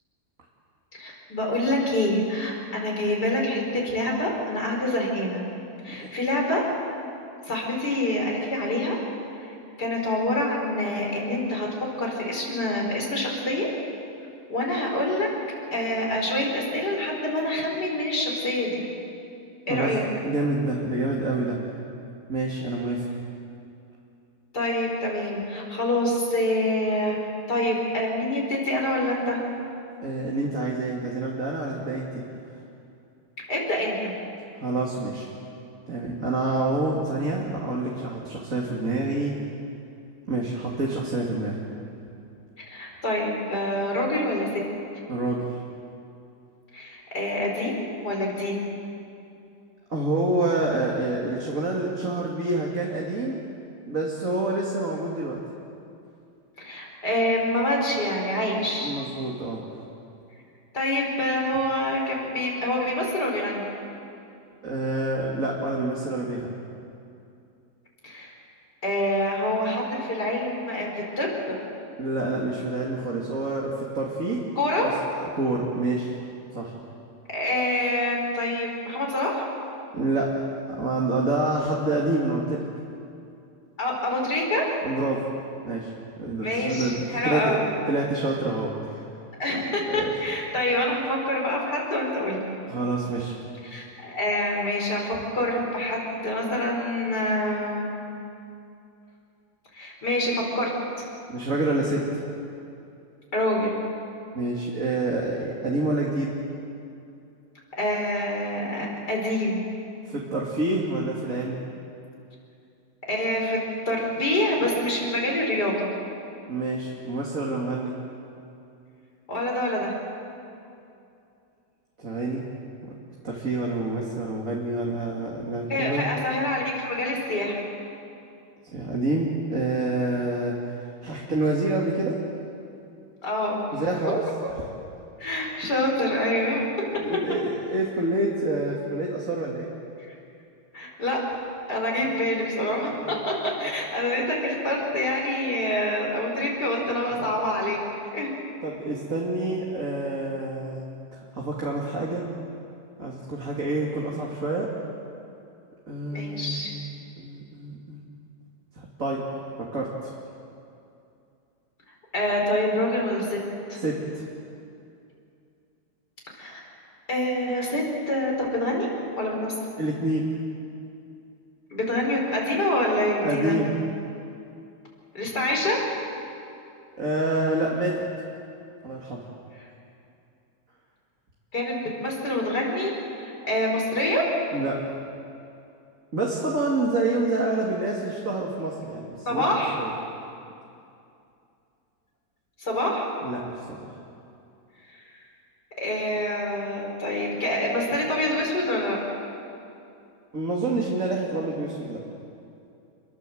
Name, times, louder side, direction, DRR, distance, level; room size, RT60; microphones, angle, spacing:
voice 1, 0.9-5.4 5.8-6.7 7.5-9.0 9.4-11.7 12.0-13.7 14.5-15.3 15.7-18.8 19.7-20.0 24.5-27.2 27.5-29.4 33.4-34.1 42.6-44.5 46.7-48.5 56.6-58.9 60.7-63.7 68.0-68.3 68.8-71.6 74.5-74.9 77.3-79.4 83.8-84.6 86.4-87.6 89.4-92.5 93.6-97.9 99.7-100.7 103.3-103.8 107.8-109.6 113.1-113.6 113.9-115.9 119.3-119.9 125.7-127.6 133.2-133.8 135.2-136.7 140.7-141.2 141.7-147.8 148.1-148.3 156.1-156.7 162.1-163.4 163.7-163.8 166.3-166.6 167.1-168.9 169.2-169.5 171.7-173.6 175.1-175.8 179.5-179.7 181.5-184.2 189.3-189.8 192.6-193.1 194.9-195.2 195.8-199.0, left 1 dB, 85° left, -1 dB, 5.9 m, -26 dB
voice 2, 20.2-21.6 22.3-23.1 30.0-32.2 34.6-35.3 35.9-39.4 40.3-41.6 45.1-45.6 49.9-53.4 53.9-55.4 58.8-59.6 64.6-66.5 72.0-74.5 74.8-76.1 76.5-76.7 79.9-82.6 84.8-85.3 85.6-87.6 87.9-89.0 89.9-90.1 92.7-93.4 93.7-93.8 101.3-102.0 104.3-106.3 110.1-111.6 116.5-117.9 122.0-122.4 123.2-126.1 128.7-132.2 133.7-134.3 136.8-139.7 143.0-143.1 148.6-152.3 153.0-154.7 155.9-158.0 158.8-159.3 159.6-160.1 163.8-164.2 169.8-170.3 173.2-173.7 177.0-178.0 178.8-179.2 184.5-184.8 186.1-189.4 189.8-189.9 193.2-193.8 200.3-202.0, right 2 dB, 55° right, -2 dB, 2.9 m, -27 dB
28.5 x 22.5 x 7.8 m, 2.6 s
omnidirectional pair, 1.7 m